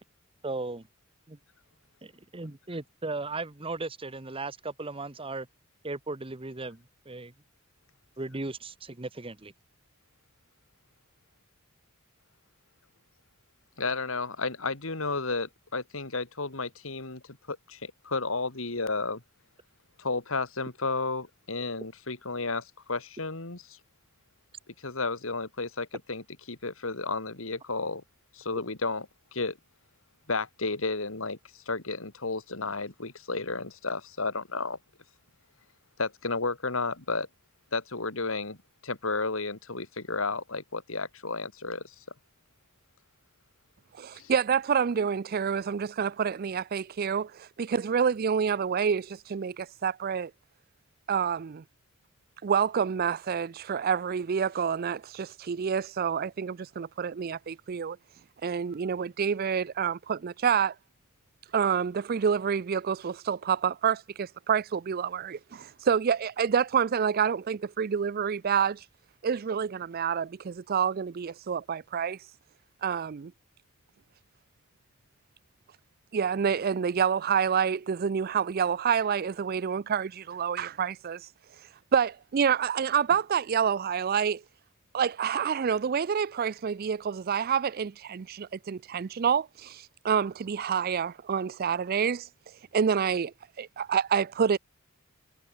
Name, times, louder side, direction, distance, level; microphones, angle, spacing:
voice 1, 0.4-0.8 1.3-1.4 2.0-5.5 5.8-7.3 8.2-9.5, right 3 dB, 25° right, 1.1 m, -36 dB
voice 2, 13.8-17.2 17.5-19.2 20.0-23.8 24.8-28.0 28.3-29.1 29.3-29.6 30.3-34.8 36.0-37.3 37.7-38.6 38.8-41.9 44.1-44.3, left 3 dB, 65° left, 2.4 m, -32 dB
voice 3, 44.0-50.3 51.1-51.6 52.4-58.0 58.4-60.7 61.5-68.8 69.2-72.2 72.8-73.3 76.1-81.3 81.9-84.4 84.9-92.3 92.7-94.6, right 7 dB, 45° right, 0.4 m, -28 dB
head